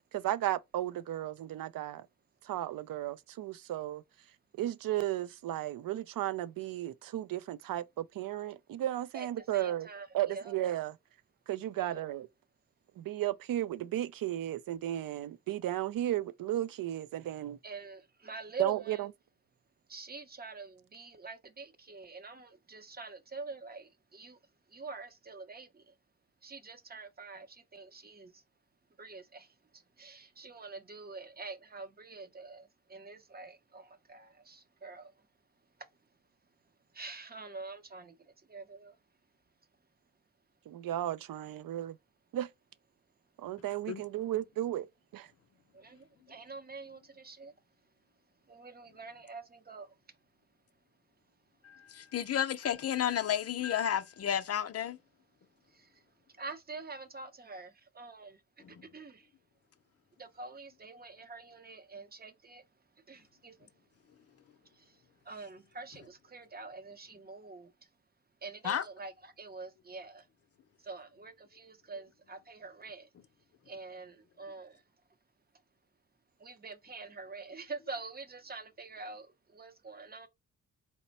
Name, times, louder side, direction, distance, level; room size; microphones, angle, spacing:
voice 1, 0.1-2.1 2.4-4.0 4.6-9.9 10.1-10.9 11.5-12.3 13.0-17.6 18.6-19.0 40.7-42.0 42.3-42.5 43.4-44.9 45.1-45.3, right 13 dB, 75° right, 0.5 m, -34 dB
voice 2, 9.1-10.6 11.8-12.0 17.6-19.1 19.9-26.0 26.4-28.4 29.0-35.3 35.6-36.2 36.9-39.0 45.7-47.9 48.4-50.3 51.7-51.9 55.6-59.3 60.1-67.9 68.4-70.3 70.8-73.1 73.6-74.9 76.4-80.3, right 3 dB, 30° right, 0.7 m, -46 dB
voice 3, 51.6-55.0 58.6-58.9 68.6-68.8, left 9 dB, 45° left, 0.5 m, -32 dB
4.2 x 2.1 x 4.0 m
cardioid pair, 100°, 34 cm